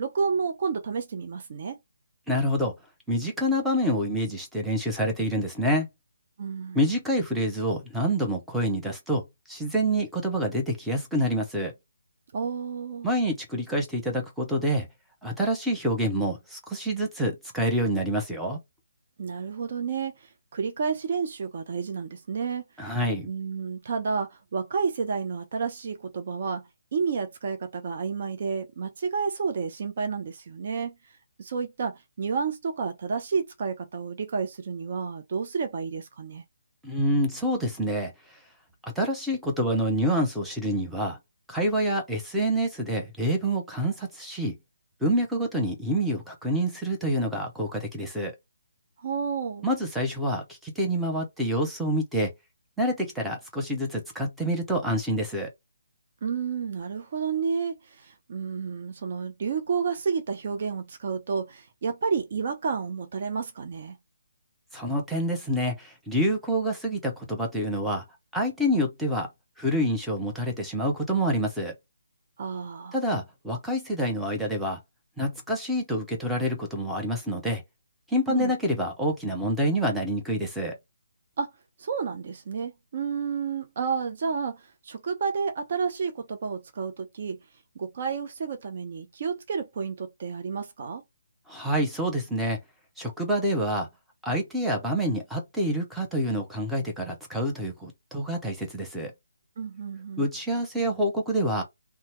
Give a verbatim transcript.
録音も今度試してみますね。なるほど。身近な場面をイメージして練習されているんですね。うん。短いフレーズを何度も声に出すと自然に言葉が出てきやすくなります。ああ、毎日繰り返していただくことで新しい表現も少しずつ使えるようになりますよ。なるほどね。繰り返し練習が大事なんですね。うはい。ん、ただ、若い世代の新しい言葉は意味や使い方が曖昧で間違えそうで心配なんですよね。そういったニュアンスとか正しい使い方を理解するにはどうすればいいですかね。うーん、そうですね。新しい言葉のニュアンスを知るには、会話や エスエヌエス で例文を観察し、文脈ごとに意味を確認するというのが効果的です。ほう。まず最初は聞き手に回って様子を見て、慣れてきたら少しずつ使ってみると安心です。うーん、なるほどね。うーん、その流行が過ぎた表現を使うと、やっぱり違和感を持たれますかね。その点ですね、流行が過ぎた言葉というのは、相手によっては古い印象を持たれてしまうこともあります。たああ、だ、若い世代の間では、懐かしいと受け取られることもありますので、頻繁でなうん。ければ大きな問題にはなりにくいです。あ、そうなんですね。うーん、ああ、じゃあ、職場で新しい言葉を使うとき、誤解を防ぐために気をつけるポイントってありますか？はい、そうですね。職場では、相手や場面に合っているかというのを考えてから使うということが大切です。うんうんうん。打ち合わせや報告では、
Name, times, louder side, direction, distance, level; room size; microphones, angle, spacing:
voice 1, 0.0-1.8 6.4-6.8 12.3-13.1 19.2-23.0 23.2-31.0 31.4-36.4 49.0-49.7 56.2-64.0 72.4-73.0 78.3-78.6 81.4-81.5 81.8-87.4 87.8-91.0 99.6-100.3, right 5 dB, 40° right, 0.5 m, -30 dB
voice 2, 2.3-2.7 3.1-5.9 6.7-9.2 9.5-11.7 13.0-14.9 15.2-18.6 22.8-23.3 36.8-38.1 38.8-41.2 41.5-44.6 45.0-48.3 49.6-52.3 52.8-55.5 64.7-68.0 68.3-69.3 69.6-71.7 72.9-74.8 75.2-77.6 78.1-80.7 91.5-92.6 93.0-93.9 94.2-99.1 100.2-101.6, equal, ahead, 0.8 m, -27 dB
2.7 x 2.2 x 3.1 m
figure-of-eight pair, 145°, 0 cm